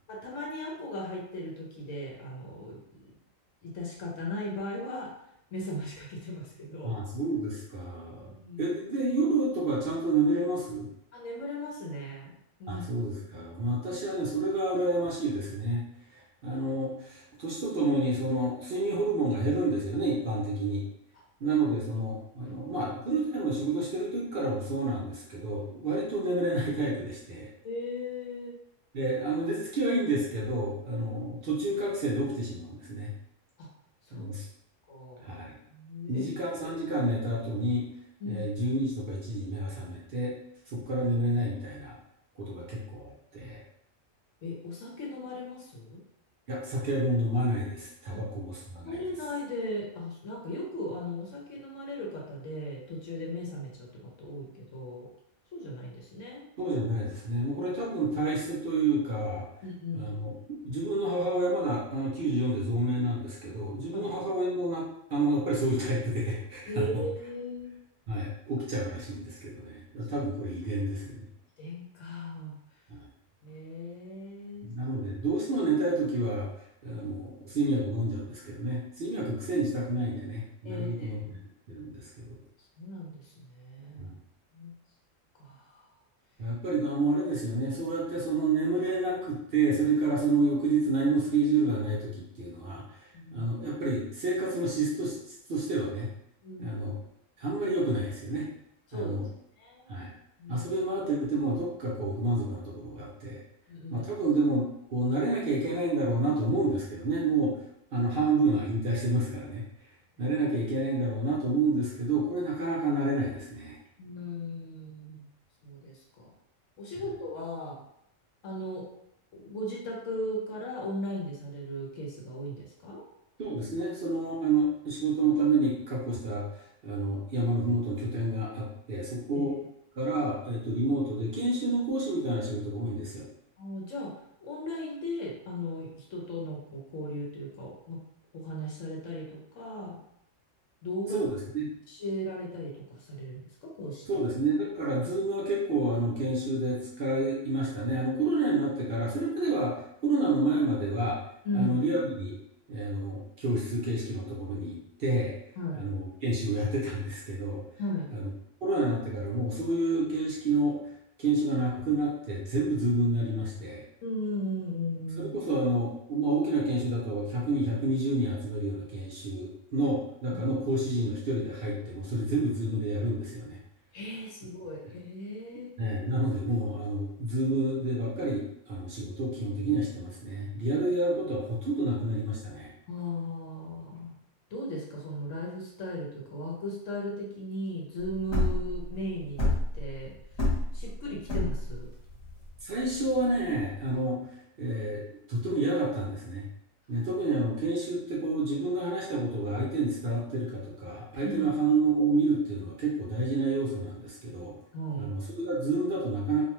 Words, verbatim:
たまにあんこが入ってる時であの致し方ない場合は目覚ましかけてますけど。ああ、そうですか。え、で、夜とかちゃんと眠れます？あ、眠れますね。うあ、そん。うですか。まあ、私はね、それが羨ましいですね。あの、年とともにその睡眠ホルモンが減るんですよね、一般的に。なので、その、あの、まあ、フルタイム仕事してる時からもそうなんですけど、割と眠れないタイプでして、ええ。で、あの、寝つきはいいんですけど、あの、途中覚醒で起きてしまうんですね。あ、あの、そうすか。はい。2え、時間、さんじかん寝た後に、うん。えーじゅうにじとかいちじに目が覚めて、そこから眠れないみたいなことが結構あって、え、お酒飲まれます？いや、酒はもう飲まないです。タバコも吸わないで体内す。で、あ、なんかよくあのお酒飲まれる方で途中で目覚めちゃうって方多いけど、そうじゃないんですね。そうじゃないですね。もうこれ多分体質というか、うんうん。あの、自分の母親まだあのきゅうじゅうよんで存命なんですけど、自分のはい。母親もな、あの、やっぱりそういうタイプで、あの、ええ。はい、起きちゃうらしいんですけどね。多分これ遺伝ですね。遺伝か。ええ。なので、どうしても寝たいときは、あの、睡眠薬飲んじゃうんですけどね。睡眠薬癖にしたくないんでね、えなるべく飲んでえ。るんですけど。そうなんですね。うん、そっか。やっぱりあの、あれですよね。そうやってその眠れなくて、それからその翌日何もスケジュールがないときっていうのは、あの、やっぱり生活の質と質としてはね、うん。あの、あんまり良くないですよね。あの、そうですはい。ね。遊び回っていてもどっかこう不満足なところがあって、うん。うまあ多ん。分でもこう慣れなきゃいけないんだろうなと思うんですけどね。もうあの半分は引退してますからね。慣れなきゃいけないんだろうなと思うんですけど、これなかなか慣れないですね。うーん、そうですか。お仕事は、あの、ご自宅からオンラインでされるケースが多いんですか？そうですね。その、あの、仕事のために確保した、あの、山のふもとの拠点があって、そこええ。から、えっと、リモートで研修の講師みたいな仕事が多いんですよ。あ、じゃあ、オンラインで、あの、人とのこう交流というか、ま、お話しされたりとか、動画でそうですね。教えられたりとかされるんですか、講師で。そうですね。だから、ズームは結構、あの、研修で使いましたね。あの、コロナになってから、それまでは、コロナの前までは、あの、うん。リアルに、あの、教室形式のところに行って、はい。あの、研修をやってたんですけど、はい。あの、コロナになってからもうそういう形式の研修がなくなって、全部ズームになりまして、うんうんうんうんうん。それこそ、あの、まあ、大きな研修だとひゃくにん、ひゃくにじゅうにん集めるような研修の中の講師陣の一人で入っても、それ全部ズームでやるんですよね。へえ、すごい。へえ。ええ、なので、もう、あの、ズームでばっかり、あの、仕事を基本的にはしてますね。リアルでやることはほとんどなくなりましたね。ああ、どうですか、そのライフスタイルというか、ワークスタイル的に、ズームメインになって、しっくりきてます？最初はね、あの、えーとても嫌だったんですね。ね、特にあの研修ってこう自分が話したことが相手に伝わってるかとか、相手のうん。反応を見るっていうのは結構大事な要素なんですけど、あの、はい。それがズームだとなかなか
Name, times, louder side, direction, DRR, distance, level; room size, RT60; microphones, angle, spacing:
voice 1, 0.1-3.1 3.6-5.1 5.5-7.0 8.3-8.7 11.1-12.3 12.6-12.8 27.6-28.5 33.6-33.7 34.1-34.2 34.9-35.3 35.7-36.2 38.2-38.4 42.4-42.5 44.4-46.0 48.1-48.2 48.7-55.1 55.5-56.5 59.6-60.1 63.9-64.1 66.7-67.8 71.6-72.6 73.4-74.7 79.1-79.2 80.6-81.1 82.8-84.1 84.5-84.7 85.4-85.8 93.1-93.5 96.4-96.7 98.9-99.2 99.6-100.0 100.4-100.6 103.7-104.1 114.0-115.3 115.6-116.3 116.8-117.8 118.4-118.9 119.3-123.0 129.3-129.5 133.6-138.0 138.3-140.0 140.8-141.2 141.9-144.0 151.4-151.8 155.6-155.8 157.8-158.1 164.0-165.3 173.9-175.7 182.9-184.1 184.5-190.5 190.7-191.9 201.3-201.5 204.7-205.1, left 1 dB, 75° left, -2 dB, 1.1 m, -37 dB
voice 2, 6.8-8.3 8.6-10.9 12.7-15.8 16.4-20.9 21.4-27.5 28.9-33.1 34.1-34.4 35.2-35.6 36.1-37.9 38.2-40.3 40.7-42.0 42.4-43.6 46.5-49.0 56.6-59.5 59.9-64.9 65.1-66.9 68.1-71.2 72.9-73.0 74.6-76.5 76.8-81.2 81.7-82.4 84.0-84.1 86.4-92.8 93.3-95.1 95.5-96.1 96.6-97.0 97.4-98.5 98.9-99.3 99.9-100.1 100.5-103.4 103.9-104.6 104.9-107.6 107.9-109.6 110.2-113.8 123.4-126.5 126.8-129.6 130.0-133.2 141.1-141.3 141.5-141.7 144.1-151.2 151.5-152.4 152.7-155.3 155.8-157.6 158.1-158.3 158.6-160.8 161.2-163.8 165.2-173.6 175.8-182.7 192.6-194.2 194.6-196.5 196.9-204.5 205.0-206.5, right 2 dB, 55° right, -4 dB, 0.7 m, -29 dB
sound 1, 188.0-194.0, left 2 dB, 55° left, 1.2 m, -29 dB
2.6 x 2.1 x 2.9 m, 0.75 s
omnidirectional pair, 1.4 m